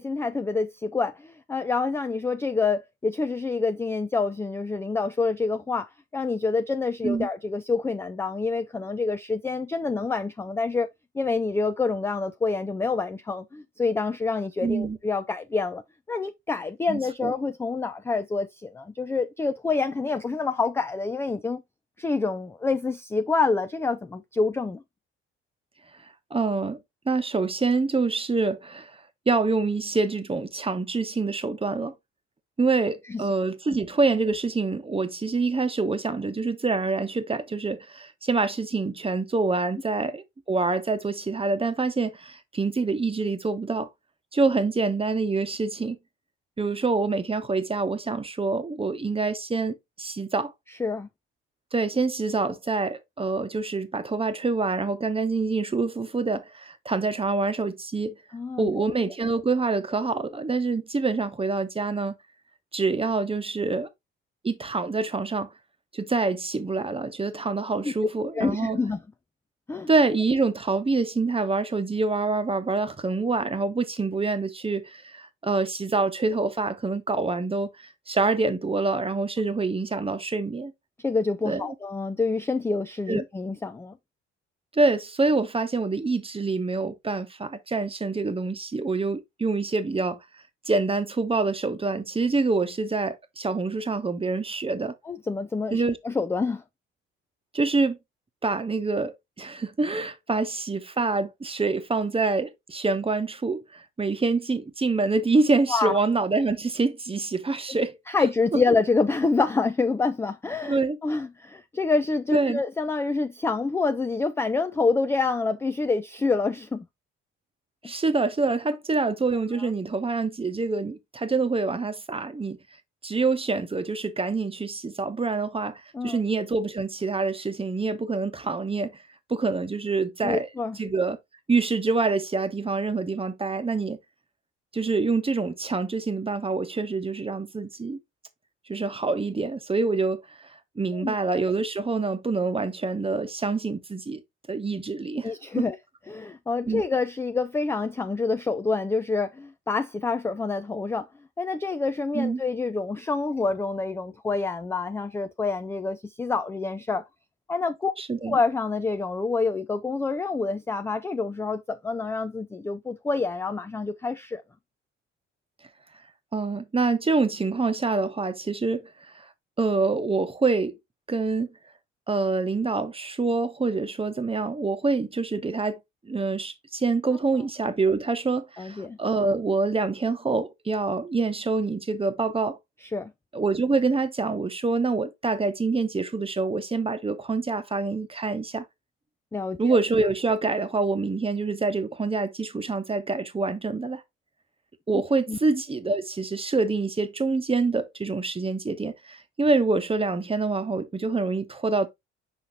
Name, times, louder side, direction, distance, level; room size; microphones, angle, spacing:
voice 1, 0.0-10.9 11.1-15.8 16.1-21.6 22.0-24.8 33.1-33.2 50.7-51.1 58.3-58.8 67.8-67.9 68.3-69.0 69.7-69.9 81.0-84.0 95.0-96.6 105.7-106.0 108.1-116.9 125.9-126.2 130.2-130.8 140.9-141.1 145.2-145.8 146.1-151.1 151.4-157.1 157.5-157.9 158.3-164.4 178.6-179.0 182.8-183.1 189.3-189.8 195.3-195.4, left 4 dB, 10° left, 0.3 m, -27 dB
voice 2, 14.6-15.0 16.9-17.3 26.3-26.8 27.1-28.9 29.3-31.9 32.6-43.9 44.3-46.0 46.6-50.5 51.7-58.2 58.6-62.1 62.7-63.9 64.4-65.5 65.9-68.8 69.9-80.7 81.5-81.6 83.1-83.2 84.7-90.2 90.7-94.9 95.7-96.0 97.5-98.0 98.4-108.0 110.7-111.0 112.3-112.6 117.8-122.6 123.0-128.9 129.3-130.5 130.8-131.2 131.5-134.0 134.7-138.0 138.7-140.5 140.8-144.2 144.5-145.3 145.6-145.7 146.7-146.8 152.1-152.4 158.0-158.4 166.3-169.3 169.6-170.8 171.1-171.5 172.1-175.8 176.0-182.6 183.3-188.6 189.6-194.0 194.9-201.9, right 3 dB, 15° right, 1.0 m, -26 dB
6.3 x 5.6 x 2.7 m
figure-of-eight pair, 50°, 33 cm